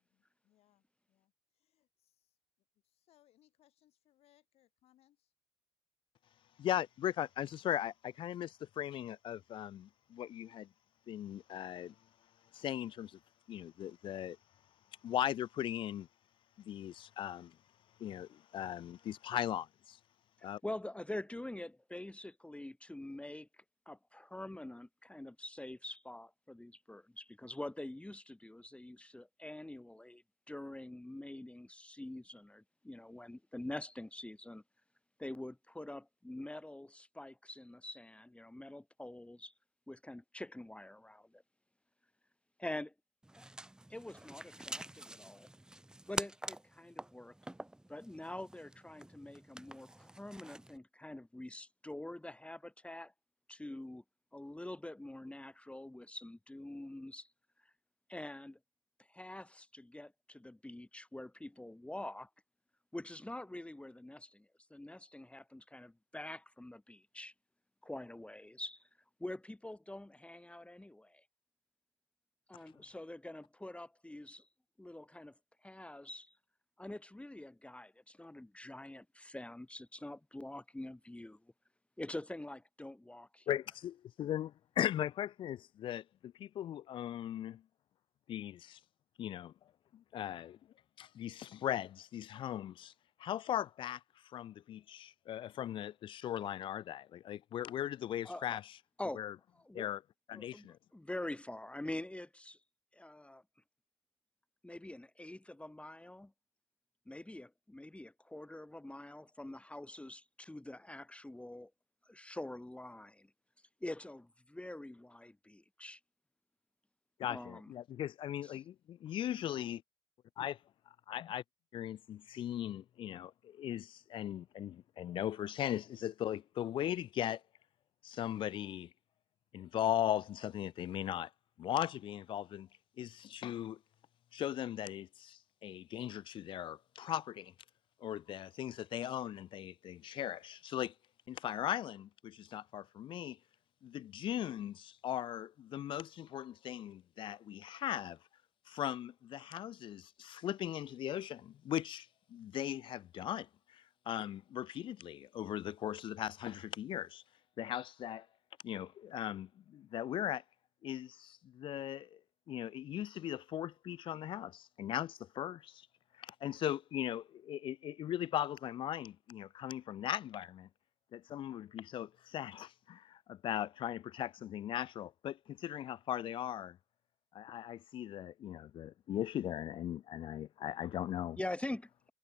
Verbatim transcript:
Yeah, yeah. S- So, any questions for Rick or comments? Yeah, Rick, I, I'm so sorry. I, I kind of missed the framing of um, what you had been uh, saying in terms of, you know, the, the why they're putting in these, um, you know, um, these pylons. Uh, Well, they're doing it basically to make a permanent kind of safe spot for these birds, because what they used to do is they used to annually during mating season, or you know when the nesting season, they would put up metal spikes in the sand, you know, metal poles with kind of chicken wire around it. And it was not attractive at all, but it, it kind of worked. But now they're trying to make a more permanent thing to kind of restore the habitat to a little bit more natural with some dunes and paths to get to the beach where people walk, which is not really where the nesting is. The nesting happens kind of back from the beach quite a ways, where people don't hang out anyway. Um, so they're going to put up these little kind of paths, and it's really a guide. It's not a giant fence. It's not blocking a view. It's a thing like "Don't walk here." right. So, so then my question is that the people who own these, you know, uh, these spreads, these homes, how far back from the beach, uh, from the, the shoreline are they? Like, like where, where did the waves Uh, crash to oh, where their foundation is? very far. I mean, it's uh, maybe an eighth of a mile, maybe a maybe a quarter of a mile from the houses to the actual shoreline. It's a very wide beach. Gotcha. Um, Yeah, because I mean, like usually, what I've I, I've experienced and seen, you know, is and and and know firsthand is, is that the like the way to get somebody involved in something that they may not want to be involved in is to show them that it's a danger to their property or the things that they own and they they cherish. So, like in Fire Island, which is not far from me, the dunes are the most important thing that we have from the houses slipping into the ocean, which they have done um, repeatedly over the course of the past one hundred fifty years. The house that you know um, that we're at is the you know it used to be the fourth beach on the house, and now it's the first. And so you know it, it it really boggles my mind, you know, coming from that environment, that someone would be so upset about trying to protect something natural. But considering how far they are, I, I see the you know the, the issue there, and and I, I I don't know. Yeah, I think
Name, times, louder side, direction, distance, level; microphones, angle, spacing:
voice 1, 0.1-2.4 2.8-5.3, left 14 dB, 65° left, 4.2 m, -72 dB
voice 2, 6.6-10.7 11.1-11.9 12.5-13.2 13.5-14.4 15.0-16.1 16.6-17.6 18.0-20.0 20.4-20.6 83.5-87.6 88.3-88.8 89.2-89.5 89.9-90.6 91.0-92.9 93.2-94.0 94.3-98.6 99.1-99.3 99.7-100.0 100.3-100.8 117.2-119.8 120.4-120.6 121.1-121.4 121.7-127.4 128.0-128.9 129.5-131.3 131.6-132.7 133.0-133.8 134.3-137.5 138.0-140.9 141.3-143.4 143.8-148.2 148.7-157.2 157.6-158.3 158.6-160.4 160.8-162.2 162.5-165.9 166.2-170.7 171.1-176.8 177.3-181.4, left 11 dB, 50° left, 0.3 m, -38 dB
voice 3, 20.4-23.5 23.9-34.6 35.2-39.5 39.9-41.4 42.6-42.9 43.3-43.5 43.9-45.5 46.1-47.4 47.9-53.1 53.5-54.0 54.3-57.3 58.1-58.6 59.1-62.3 62.9-67.3 67.8-68.9 69.2-71.2 72.5-74.5 74.8-75.3 75.6-76.3 76.8-81.5 82.0-83.5 98.2-98.6 99.0-99.2 99.5-99.9 100.3-102.6 102.9-103.4 104.6-106.3 107.1-111.7 112.1-113.3 113.8-116.0 117.3-117.7 118.4-118.5 181.4-181.9, left 1 dB, 10° left, 2.8 m, -45 dB
sound 1, 43.2-50.8, right 1 dB, 5° right, 0.6 m, -46 dB
hypercardioid pair, 50°, 11 cm